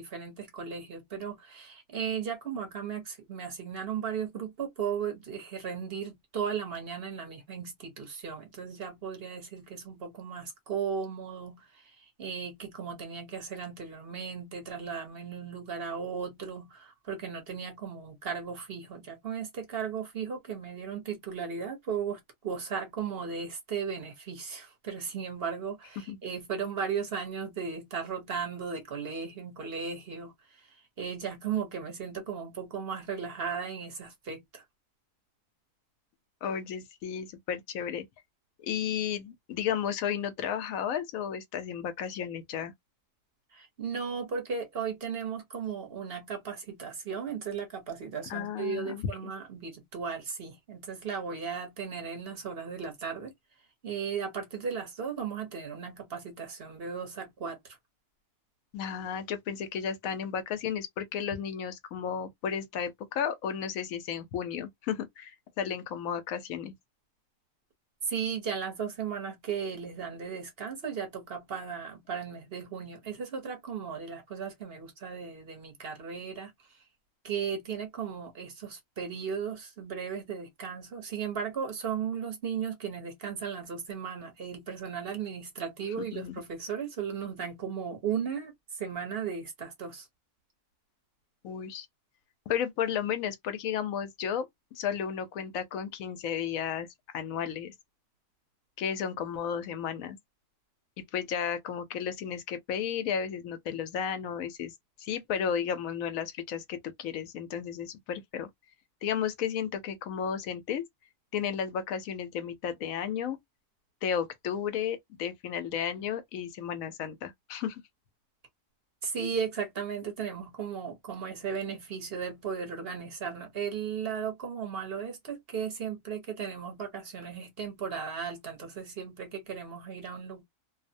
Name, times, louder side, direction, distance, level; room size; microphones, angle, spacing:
voice 1, 0.0-34.6 43.5-53.3 53.8-57.6 68.1-76.5 77.2-90.1 119.0-130.4, right 6 dB, 50° right, 1.0 m, -36 dB
voice 2, 36.4-38.1 38.6-42.7 48.3-49.3 58.7-65.3 65.6-66.7 86.0-86.4 91.4-91.9 92.5-94.5 94.8-96.9 97.1-97.7 98.8-100.2 101.1-104.7 105.0-108.5 109.0-110.8 111.3-113.4 114.0-117.8, left 8 dB, 85° left, 1.1 m, -33 dB
2.7 x 2.0 x 2.6 m
omnidirectional pair, 1.4 m